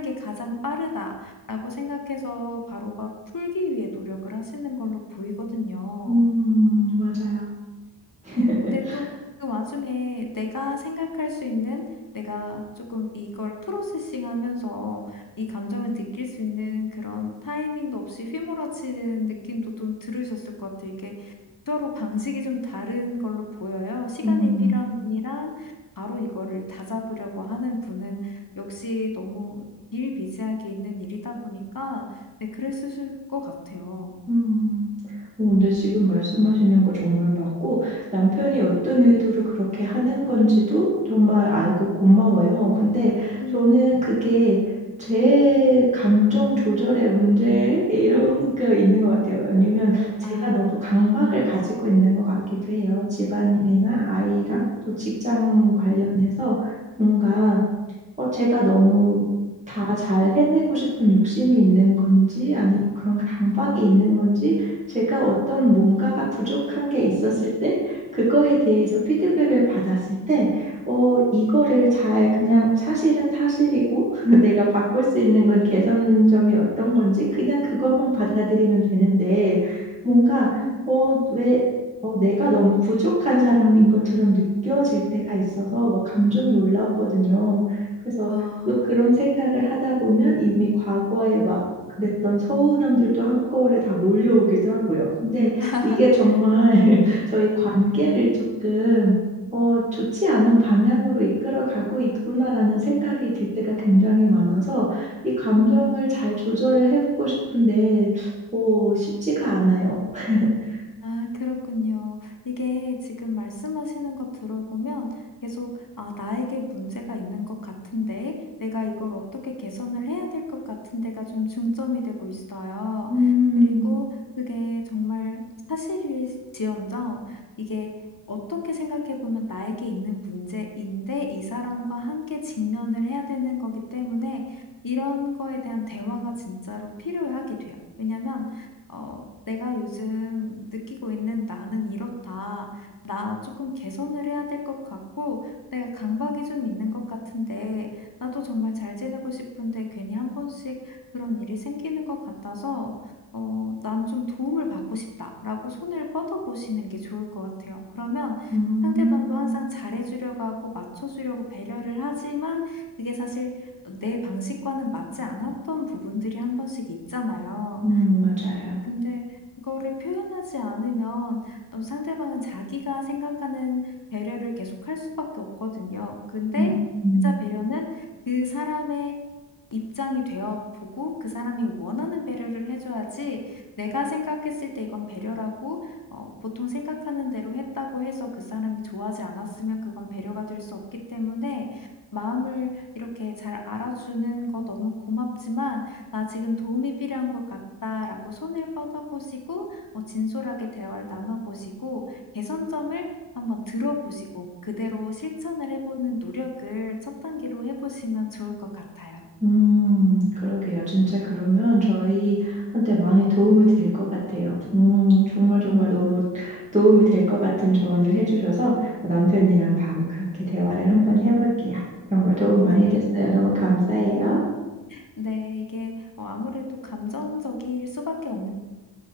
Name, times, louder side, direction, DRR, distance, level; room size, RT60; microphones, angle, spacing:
voice 1, 0.0-6.2 8.7-9.1 9.4-11.8 12.1-21.3 21.7-29.7 29.9-34.2 43.4-43.9 50.2-51.0 80.0-80.7 88.3-89.1 95.6-96.4 105.5-106.0 111.0-115.7 116.0-118.3 118.6-124.0 124.4-125.4 125.7-127.9 128.3-152.9 153.3-158.6 158.8-167.8 168.4-169.4 169.6-176.8 177.2-179.1 179.7-180.6 180.9-191.9 192.1-203.1 203.3-209.2 222.6-223.1 224.9-228.5, left 3 dB, 50° left, 3 dB, 1.1 m, -30 dB
voice 2, 6.1-7.5 8.2-8.7 24.2-24.8 34.3-34.9 35.4-44.6 45.0-50.1 50.4-52.4 52.7-57.6 58.2-59.2 59.7-62.8 63.0-80.5 80.9-81.6 82.0-87.8 88.2-88.3 88.7-91.6 92.0-99.1 99.5-109.1 109.4-110.8 123.1-123.9 158.5-159.5 167.8-168.8 176.5-176.7 177.0-177.4 209.4-221.8 222.1-224.4, equal, 15° right, -8 dB, 2.3 m, -20 dB
6.1 x 4.1 x 5.8 m, 1.2 s
wide cardioid pair, 55°, 42 cm